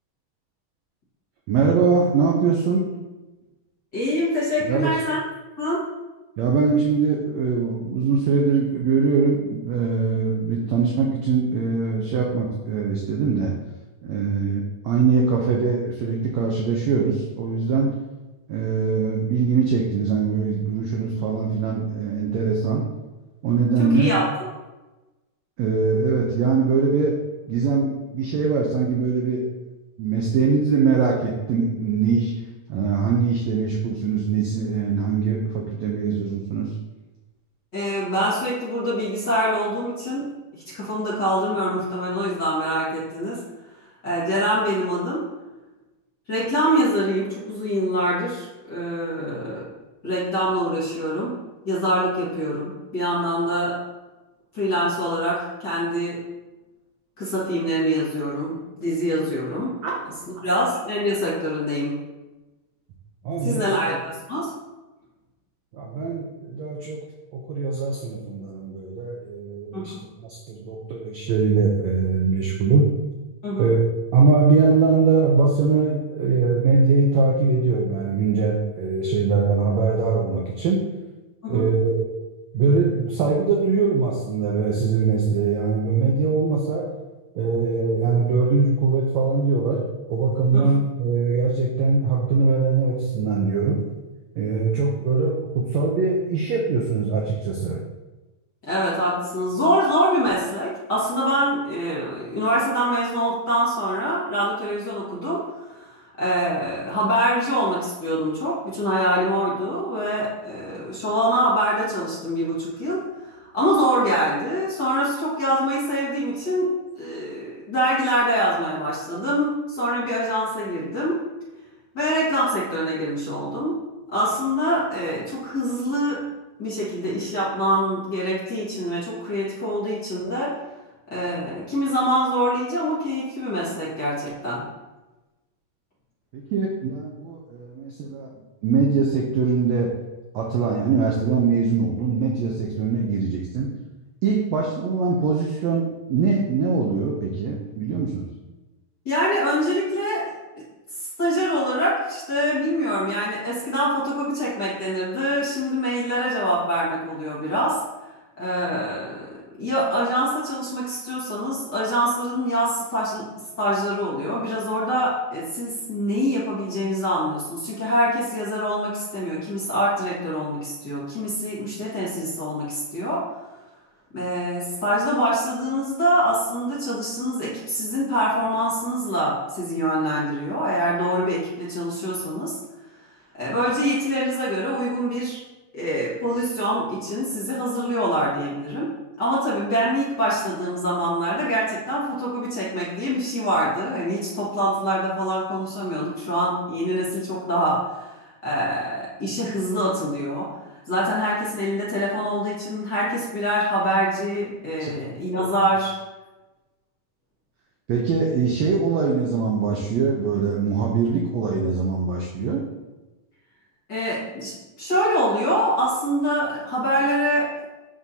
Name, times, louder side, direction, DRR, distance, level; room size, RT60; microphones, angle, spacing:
voice 1, 1.5-2.9 4.6-5.0 6.4-13.5 14.0-17.9 18.5-22.8 23.4-24.2 25.6-27.2 27.5-29.5 30.0-32.3 32.7-36.7 59.8-60.0 60.4-60.5 63.2-63.8 65.7-67.0 67.3-69.9 70.2-72.9 73.6-73.8 74.1-80.8 81.5-82.1 82.5-86.9 87.3-93.8 94.4-97.8 136.3-138.3 138.6-139.9 140.3-143.7 144.2-148.3 204.8-205.0 207.9-212.6, right 5 dB, 90° right, -1 dB, 1.5 m, -22 dB
voice 2, 3.9-5.2 5.6-5.8 23.8-24.5 37.7-43.4 44.0-45.3 46.3-49.7 50.0-51.4 51.6-53.8 54.5-56.2 57.2-59.8 60.3-62.0 63.4-64.5 69.7-70.0 73.4-73.7 81.4-81.6 90.5-90.7 98.6-121.2 121.9-123.8 124.1-126.3 126.6-130.6 131.1-134.7 149.1-150.3 151.0-157.8 158.4-159.3 159.6-163.2 163.6-173.3 174.1-182.6 183.4-185.4 185.7-198.2 198.4-205.9 213.9-217.5, equal, 40° left, -9 dB, 1.8 m, -24 dB
11.0 x 3.8 x 2.8 m, 1.1 s
omnidirectional pair, 4.0 m